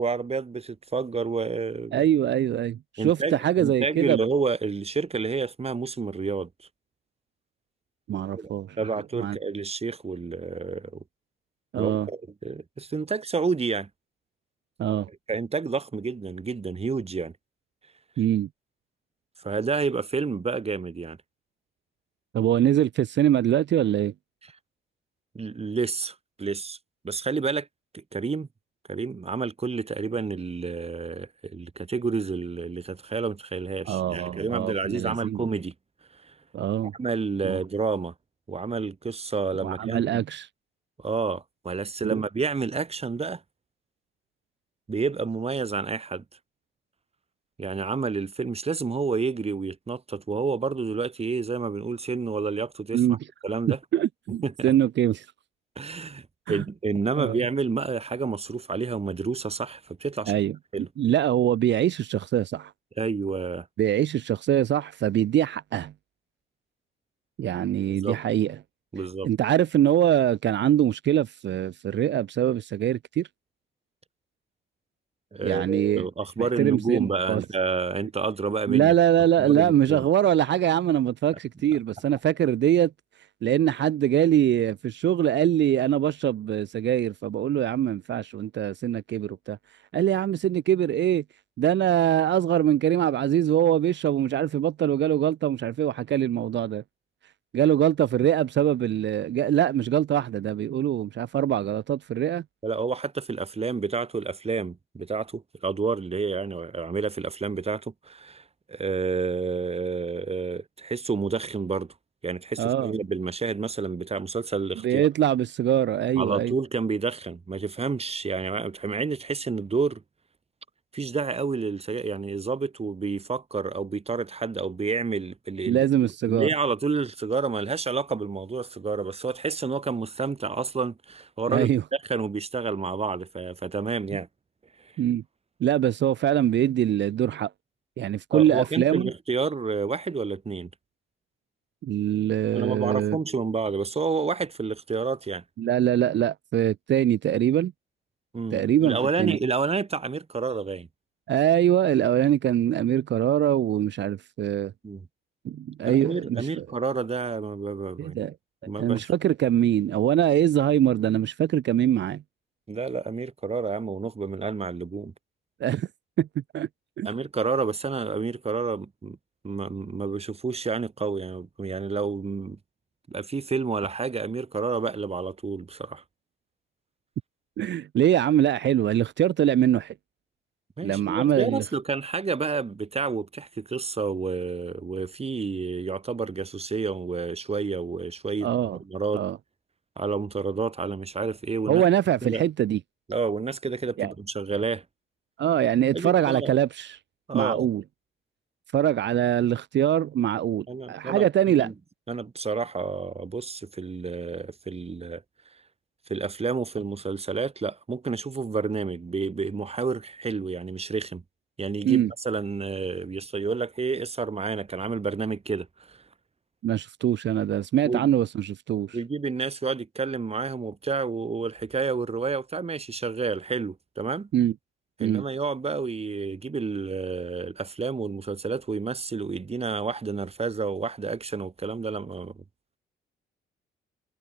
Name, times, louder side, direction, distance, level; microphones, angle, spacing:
voice 1, 0.0-2.0 3.0-6.5 8.3-8.5 8.8-11.0 11.8-13.9 15.3-17.3 19.4-21.2 24.4-24.5 25.3-26.8 27.0-27.7 27.9-28.5 28.9-35.7 36.3-36.4 36.9-38.1 38.5-40.2 41.0-43.4 44.9-46.2 47.6-53.0 53.4-53.8 54.4-54.7 55.8-60.3 60.7-60.9 63.0-63.7 67.9-68.2 68.9-69.3 75.3-78.9 79.4-80.0 102.6-111.9 112.2-115.1 116.1-120.0 120.9-125.8 126.3-134.3 138.3-140.7 142.5-145.4 148.3-150.9 154.8-155.1 155.9-158.2 158.6-159.1 162.7-165.1 167.0-169.2 169.4-172.6 173.1-176.0 180.8-188.5 188.8-189.2 190.0-191.8 192.2-192.4 193.1-194.8 195.9-196.5 197.3-197.7 200.7-201.3 201.6-201.7 202.1-205.2 206.1-211.2 211.6-216.0 217.8-218.1 218.9-224.3 225.0-232.4, right 4 dB, 30° right, 3.1 m, -29 dB
voice 2, 1.9-4.2 8.1-8.8 9.2-9.4 11.7-12.1 14.8-15.1 18.2-18.5 22.3-24.1 33.9-35.4 36.5-36.9 37.4-37.6 39.6-40.5 42.0-42.2 52.9-53.2 53.9-55.3 56.5-56.6 57.1-57.4 60.3-60.5 61.0-62.7 63.8-65.9 67.4-68.5 69.2-73.3 75.4-76.0 76.4-77.4 78.7-82.9 83.4-89.6 89.9-91.2 91.6-96.8 97.5-102.4 112.6-112.9 114.8-116.5 125.7-126.5 131.5-131.8 135.0-135.2 135.6-137.5 138.0-139.1 141.8-143.2 145.6-147.7 148.5-149.4 151.3-154.7 155.4-156.6 158.0-158.3 158.8-162.2 165.6-165.9 166.2-166.7 167.0-167.1 177.6-179.9 180.8-181.6 188.4-188.8 189.1-189.4 191.7-192.8 194.0-194.1 195.4-197.0 197.3-197.8 198.7-201.7 211.8-212.1 216.6-219.0 224.3-224.5 225.0-225.2, right 11 dB, 65° right, 1.2 m, -23 dB
cardioid pair, 90°, 20 cm